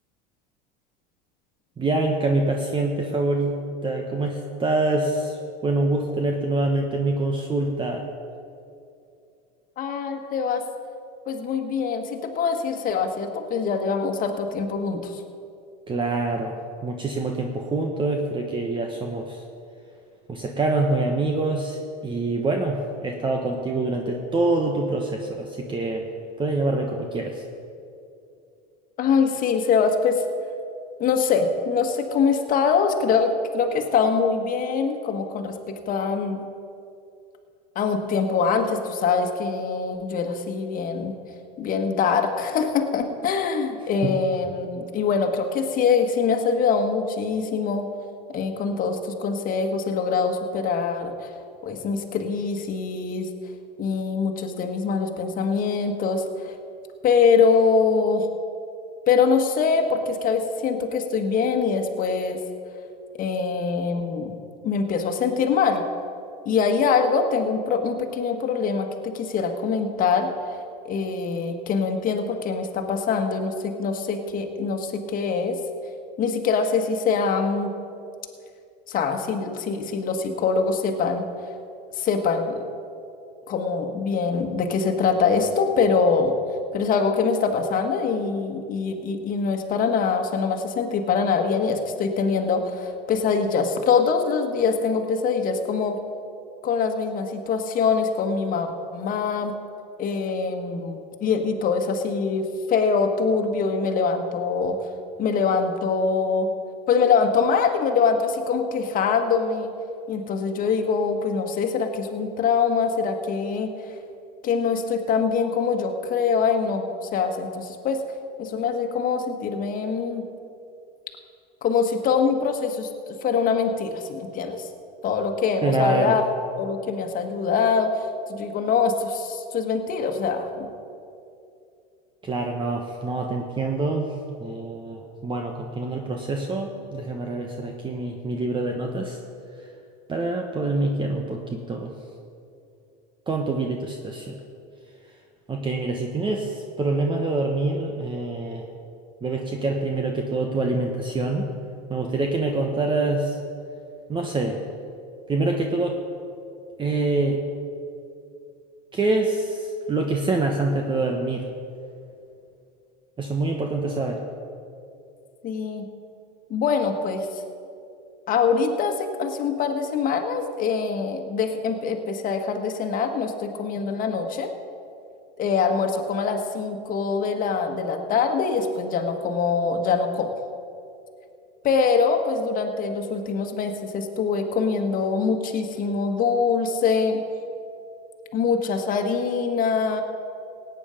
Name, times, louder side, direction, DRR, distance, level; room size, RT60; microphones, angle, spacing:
voice 1, 1.8-3.6 3.8-8.1 15.9-16.6 16.8-19.4 20.3-26.1 26.4-27.4 44.0-44.1 125.6-126.2 132.2-139.2 140.1-141.9 143.3-144.4 145.5-148.7 149.2-151.5 151.9-153.4 154.1-154.6 155.3-156.0 156.8-157.4 158.9-161.5 163.2-164.2, right 2 dB, 25° right, 2 dB, 1.2 m, -25 dB
voice 2, 9.8-10.6 11.3-15.2 29.0-30.2 31.0-36.4 37.7-41.2 41.6-47.9 48.3-51.3 51.6-53.3 53.8-56.6 57.0-58.3 59.1-62.4 63.2-65.8 66.4-70.3 70.8-75.6 76.2-77.7 78.9-81.3 81.9-82.7 83.5-86.3 86.7-96.0 96.6-99.5 100.0-104.8 105.2-106.5 106.9-109.7 110.1-113.7 114.4-118.0 118.4-120.3 121.6-122.9 123.2-124.7 125.0-126.2 126.6-130.7 165.4-165.9 166.5-167.4 168.3-174.5 175.4-180.3 181.6-187.2 188.3-190.0, left 5 dB, 40° left, 4 dB, 1.6 m, -24 dB
17.5 x 9.2 x 5.1 m, 2.5 s
hypercardioid pair, 95°, 21 cm